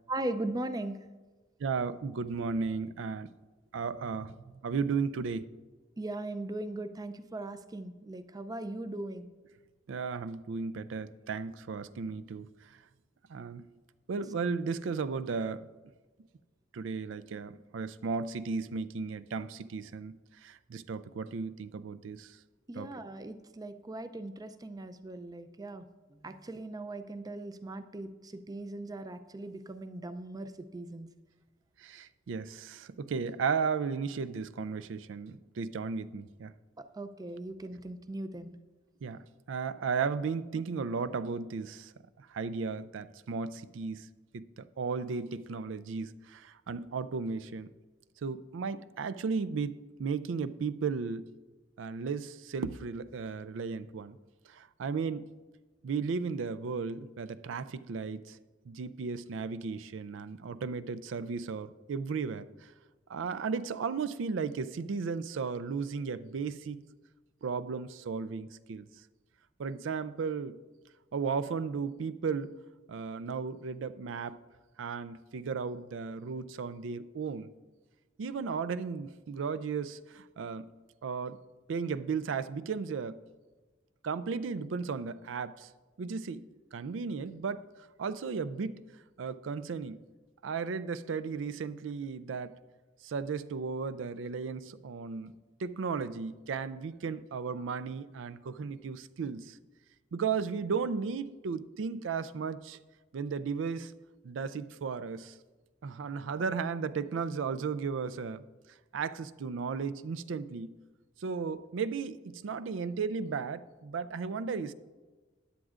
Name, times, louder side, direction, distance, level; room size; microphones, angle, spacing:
voice 1, 0.1-1.0 6.0-9.3 22.7-25.8 26.1-31.1 36.8-38.6, right 2 dB, 20° right, 0.4 m, -39 dB
voice 2, 1.6-3.3 3.7-4.3 4.6-5.5 9.9-12.8 13.3-13.7 14.1-15.7 16.7-22.4 22.8-22.9 31.8-36.5 39.0-41.9 42.2-44.1 44.3-47.7 48.2-51.2 51.8-54.2 54.5-55.3 55.8-58.4 58.7-62.7 63.1-66.8 67.4-68.9 69.6-70.6 71.1-72.5 72.9-74.4 74.8-77.5 78.2-80.7 81.0-81.4 81.7-83.2 84.0-85.7 86.0-86.4 86.7-87.7 88.0-88.8 89.2-90.0 90.4-92.6 93.0-95.3 95.6-99.6 100.1-102.8 103.1-103.9 104.2-105.3 105.8-108.4 108.9-110.7 111.2-114.7, right 5 dB, 80° right, 0.4 m, -35 dB
14.0 x 9.9 x 2.5 m
head